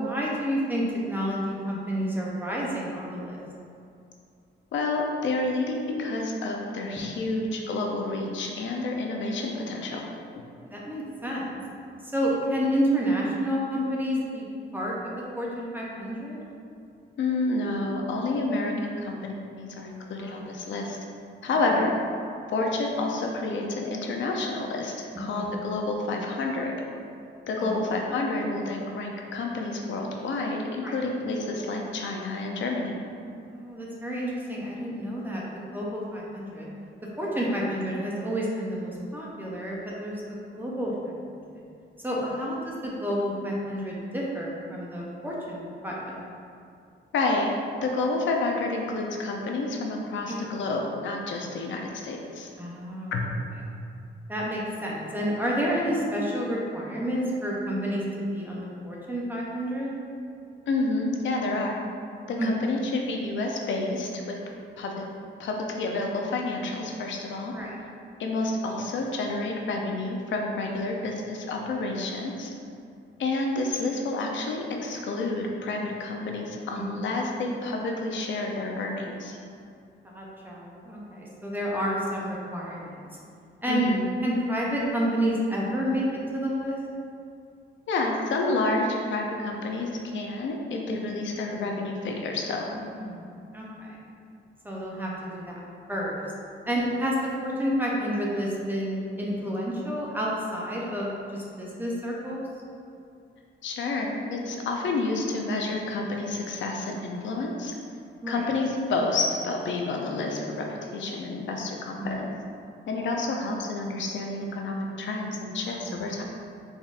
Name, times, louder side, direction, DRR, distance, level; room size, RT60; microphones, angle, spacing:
voice 1, 0.0-3.4 6.9-7.0 10.7-11.6 12.1-14.5 14.7-14.9 15.3-16.4 20.2-20.4 25.3-25.6 27.6-27.8 30.8-30.9 33.4-35.4 35.7-36.7 37.2-40.2 40.5-41.1 41.5-41.6 42.0-46.2 50.3-50.4 52.6-53.1 54.3-59.9 62.4-62.5 67.5-67.8 76.8-76.9 80.0-82.9 83.6-83.9 84.2-86.8 92.7-94.0 94.6-95.6 95.9-96.2 96.7-102.5 108.2-108.4 112.0-112.2 115.9-116.0, equal, 10° right, -5 dB, 0.4 m, -30 dB
voice 2, 4.7-10.0 17.2-21.0 21.4-21.9 22.5-26.8 27.5-32.9 47.1-47.5 47.8-52.5 53.1-53.3 60.7-61.8 62.3-64.4 64.8-65.0 65.4-67.5 68.2-72.5 73.2-79.4 83.7-84.0 87.9-92.7 103.6-107.7 108.3-112.3 112.9-116.2, left 2 dB, 70° left, 1 dB, 0.5 m, -29 dB
4.1 x 3.4 x 2.4 m, 2.5 s
wide cardioid pair, 180°, 20 cm